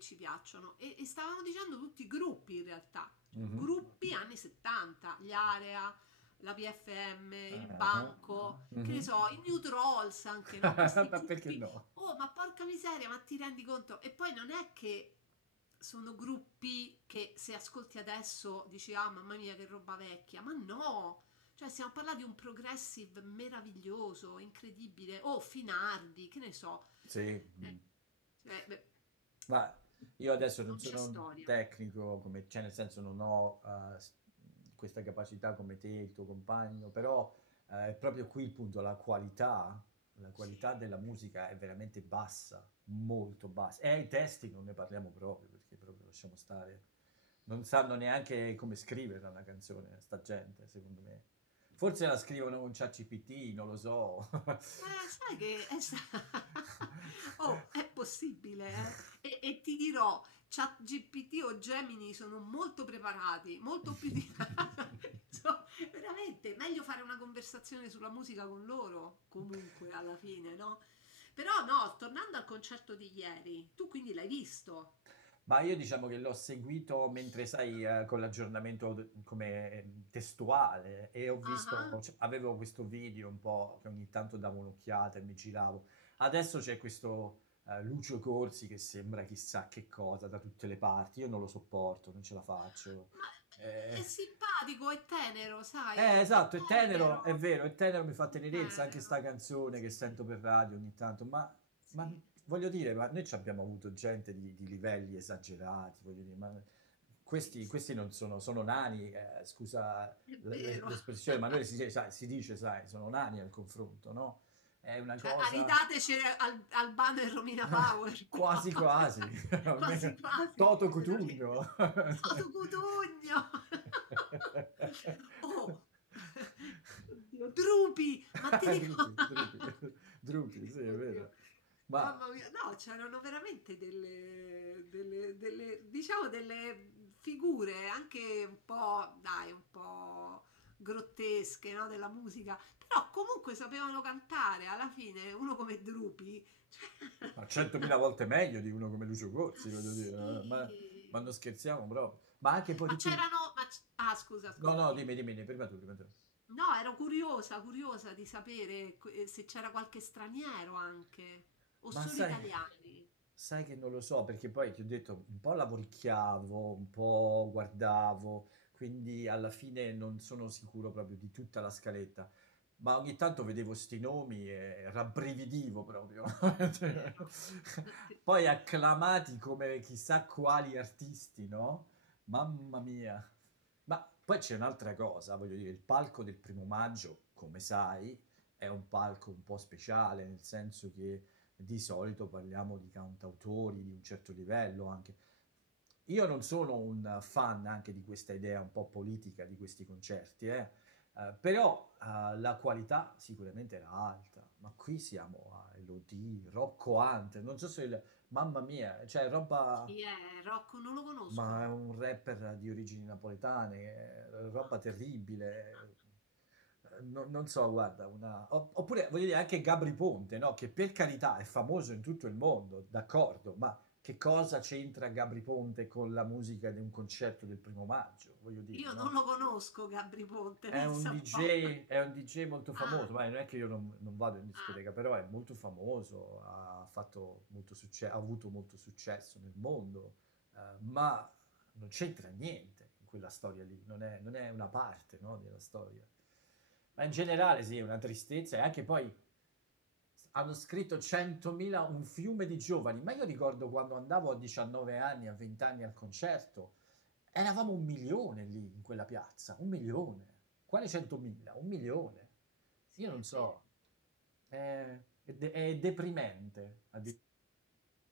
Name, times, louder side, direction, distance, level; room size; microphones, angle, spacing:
voice 1, 0.0-6.0 6.4-10.7 11.5-11.6 12.0-15.1 15.8-21.2 21.6-27.2 27.6-27.7 28.4-28.8 30.7-31.5 40.4-40.6 54.8-74.9 81.4-82.0 92.7-96.2 96.6-97.2 98.5-99.1 99.9-100.1 102.0-102.2 110.3-111.4 115.2-118.9 119.8-120.7 121.1-121.3 122.2-124.6 124.9-125.1 125.4-125.8 126.1-126.8 127.0-129.8 130.9-131.3 132.0-140.4 140.8-147.9 149.6-149.7 150.0-151.3 153.0-154.7 156.5-161.4 161.8-163.1 177.0-177.1 177.8-177.9 209.9-211.7 215.7-215.8 228.7-231.5 232.7-233.1 234.6-234.8 263.0-263.5 267.1-267.2, left 4 dB, 80° left, 0.6 m, -40 dB
voice 2, 3.3-3.7 7.5-8.1 8.7-9.1 10.6-11.8 27.1-27.8 28.5-28.6 29.5-29.8 30.2-31.2 31.5-34.1 34.8-37.4 37.7-39.8 40.2-45.5 45.8-45.9 46.2-46.8 47.5-51.2 51.8-55.7 56.9-57.6 58.7-59.1 63.8-64.2 69.5-69.7 75.1-75.2 75.5-85.9 86.2-87.4 87.7-93.0 93.6-94.1 96.0-101.6 101.9-106.6 107.3-110.1 110.4-114.4 114.8-115.7 117.6-117.9 118.3-120.1 120.6-122.2 124.5-125.4 126.1-127.0 128.5-129.0 129.8-129.9 130.2-131.3 131.9-132.2 147.4-150.7 151.1-153.2 154.6-156.1 161.9-162.4 163.4-168.5 168.8-172.3 172.8-181.9 182.3-183.3 183.9-188.2 188.6-191.2 191.6-195.0 196.1-200.7 201.2-204.2 204.6-209.9 211.3-215.9 216.9-229.1 230.7-238.7 239.0-240.1 240.6-241.3 241.8-242.7 243.1-246.0 247.0-249.2 250.3-256.7 257.3-260.2 260.7-262.3 263.0-263.6 264.5-265.0 265.3-267.1, right 4 dB, 55° right, 0.5 m, -37 dB
2.9 x 2.3 x 3.1 m
head